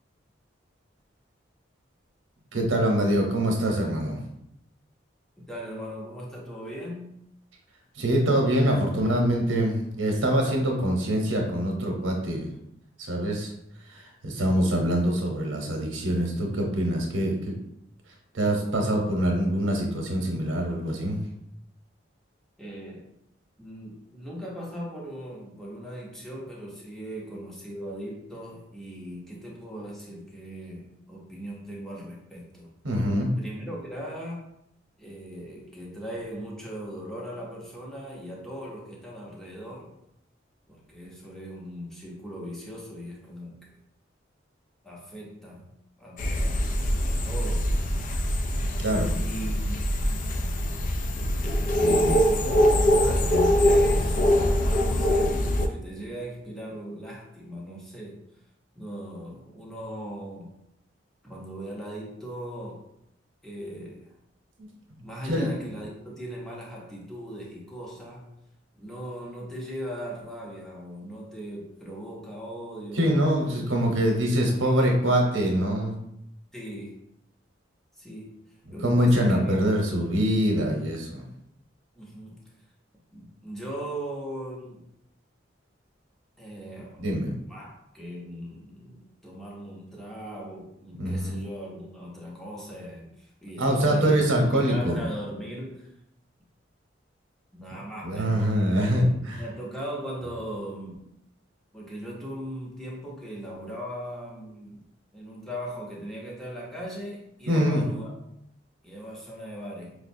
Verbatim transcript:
¿Qué tal, Amadeo? ¿Cómo estás, hermano? ¿Qué tal, hermano? ¿Cómo está? ¿Todo bien? Sí, todo bien, afortunadamente. Estaba haciendo conciencia con otro cuate, ¿sabes? Estábamos hablando sobre las adicciones. ¿Tú qué opinas? ¿Qué, qué- te has pasado por alguna situación similar o algo así? Eh, n- Nunca he pasado por un- por una adicción, pero sí he conocido adictos y ¿qué te puedo decir? ¿Qué opinión tengo al respecto? Ujú. Primero que nada, eh, que trae mucho dolor a la persona y a todos los que están alrededor, porque eso es un círculo vicioso y es como que afecta a, a a todos. Claro. Y algo que, no sé, como que te llega a inspirar lástima, no sé. No, uno cuando ve al adicto, eh, más allá de Sí, que el adicto tiene malas actitudes y cosas, no, no te llega a dar rabia o no te provoca sí, odio, ¿no? Es como que dices, sino que pobre cuate, ¿no? sí, sí. Lo que Cómo pasa es echan a que perder su vida y eso. ujú, yo eh, Dime. más que mm, tomarme un trago, mm, qué sé Ujú. yo, alguna otra cosa, eh, y Ah, o sea, tú después eres en mi alcohólico. casa a dormir, nada más, pero Ajá. me ha tocado cuando, porque yo tuve un tiempo que laburaba mm, en un trabajo que tenía que estar en la calle y de Mm. madrugada, y en una zona de bares.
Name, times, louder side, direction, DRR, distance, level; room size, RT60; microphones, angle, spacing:
voice 1, 2.5-4.2 8.0-12.6 13.0-13.5 13.9-17.5 18.3-21.2 32.8-33.3 48.8-49.1 51.7-52.2 65.3-65.5 73.0-75.9 78.6-81.2 87.0-87.4 91.0-91.3 93.6-95.1 98.0-99.4 107.5-107.8, equal, 85° right, 1 dB, 0.8 m, -24 dB
voice 2, 5.5-7.1 9.0-9.2 22.6-23.1 23.6-32.7 33.4-34.5 35.0-39.9 40.7-43.8 44.8-45.6 46.0-46.6 47.1-47.7 49.1-49.9 51.7-58.2 58.8-60.5 61.2-62.9 63.4-64.2 65.0-68.4 68.7-73.8 74.2-75.2 76.5-77.0 77.9-79.6 82.0-82.4 83.1-84.9 86.4-87.1 87.5-94.2 94.5-95.9 97.5-98.6 99.3-101.1 101.7-104.8 105.1-108.1 108.8-109.9, equal, ahead, -4 dB, 0.7 m, -39 dB
Howler Monkeys, 46.2-55.7, equal, 40° left, 0.3 m, -23 dB
5.1 x 2.1 x 2.6 m, 0.77 s
head